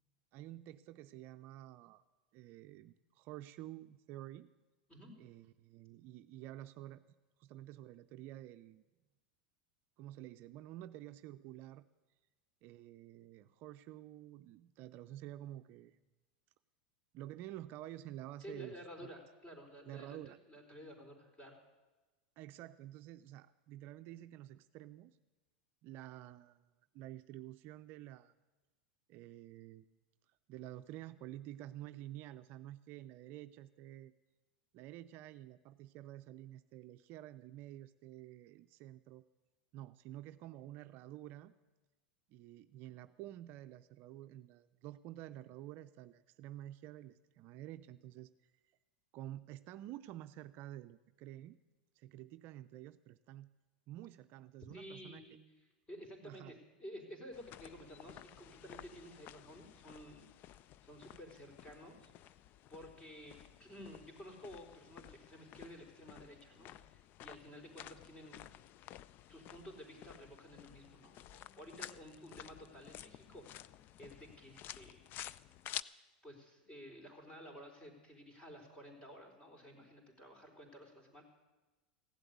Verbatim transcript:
hay un texto que se llama eh, Horseshoe Theory, Ujú. eh, y, y habla sobre, justamente sobre la teoría del, ¿cómo se le dice? Bueno, una teoría circular. eh, horseshoe, la traducción sería como que lo que tienen los caballos en la base Sí, la, de la sus herradura, patas, claro, la, la la, la, herradura. la teoría de herradura, claro. Ah, exacto, entonces, o sea, literalmente dice que en los extremos la, la distribución de la, eh, de las doctrinas políticas no es lineal, o sea, no es que en la derecha esté la derecha y en la parte izquierda de esa línea esté la izquierda, en el medio esté el centro, no, sino que es como una herradura y, y en la punta de la cerradura, en las dos puntas de la herradura está la extrema izquierda y la extrema derecha, entonces con- están mucho más cerca de lo que creen, se critican entre ellos, pero están muy cercanos. Entonces, una persona que... Sí, e- exactamente. Ajá, Es- Eso es lo que te quería comentar, ¿no? Sí, completamente tienes ahí razón. Son son súper cercanos porque yo conozco personas de la extrema izquierda y de la extrema derecha, ¿no? Y al final de cuentas tienen sus puntos de vista revocan en lo mismo, ¿no? Ahorita un, un tema total en México es de que este, pues eh, la jornada laboral se, se dirija a las cuarenta horas, ¿no? O sea, imagínate trabajar cuarenta horas a la semana.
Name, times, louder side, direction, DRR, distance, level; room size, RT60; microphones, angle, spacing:
voice 1, 0.3-2.0 2.3-4.5 5.2-7.0 7.4-8.8 10.0-11.8 12.6-16.0 17.1-19.1 19.9-20.4 22.4-25.2 25.8-26.7 26.9-28.3 29.1-29.9 30.5-34.1 34.7-39.2 39.7-41.5 42.3-48.5 49.1-51.6 52.0-53.5 53.9-55.2 56.2-56.5, right 14 dB, 50° right, 10 dB, 0.5 m, -50 dB
voice 2, 18.4-21.6 54.7-55.3 55.9-60.3 60.8-62.1 62.7-68.5 69.3-73.5 74.0-75.1 75.9-81.2, equal, 20° left, 3 dB, 4.2 m, -53 dB
sound 1, 57.3-75.8, left 13 dB, 45° left, 0.4 m, -52 dB
16.0 x 8.0 x 9.3 m, 1.2 s
hypercardioid pair, 110°, 5 cm